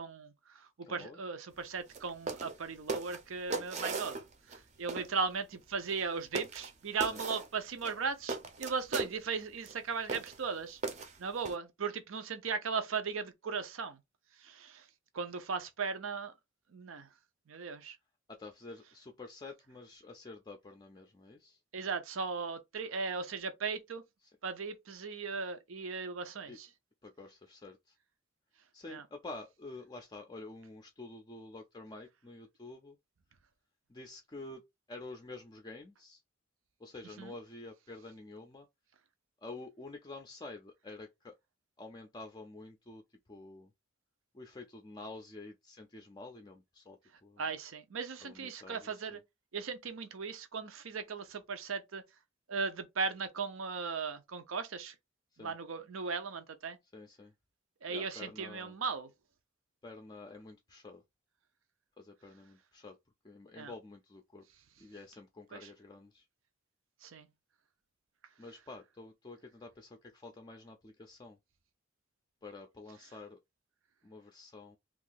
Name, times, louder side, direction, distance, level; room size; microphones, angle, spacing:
voice 1, 0.0-4.2 4.5-10.8 11.2-14.0 14.4-14.9 15.1-16.3 16.7-17.1 17.5-18.0 21.7-24.0 24.4-26.7 28.9-29.0 37.2-37.3 47.4-49.2 49.5-52.0 52.5-54.9 55.4-56.8 57.8-59.1 63.6-63.7 65.5-65.6 67.0-67.3, right 5 dB, 80° right, 0.6 m, -37 dB
voice 2, 0.8-1.2 7.1-7.2 18.3-21.6 26.5-26.6 27.0-28.0 28.7-33.0 33.9-34.6 34.9-36.2 36.8-38.7 39.4-41.4 41.8-43.0 43.3-43.7 44.3-47.4 48.2-49.2 55.3-55.5 56.9-57.3 57.9-58.7 59.8-61.0 62.0-63.0 63.2-64.4 64.8-66.3 68.4-71.4 72.4-73.4 74.0-74.8, left 2 dB, 20° left, 0.4 m, -49 dB
sound 1, 1.9-2.0 2.3-2.5 2.9-4.6 4.9-5.1 5.9-6.0 6.3-6.7 7.0-7.5 7.8-9.1 9.6-9.7 10.1-10.4 10.8-11.6, right 3 dB, 35° right, 0.6 m, -37 dB
2.7 x 2.4 x 3.9 m
head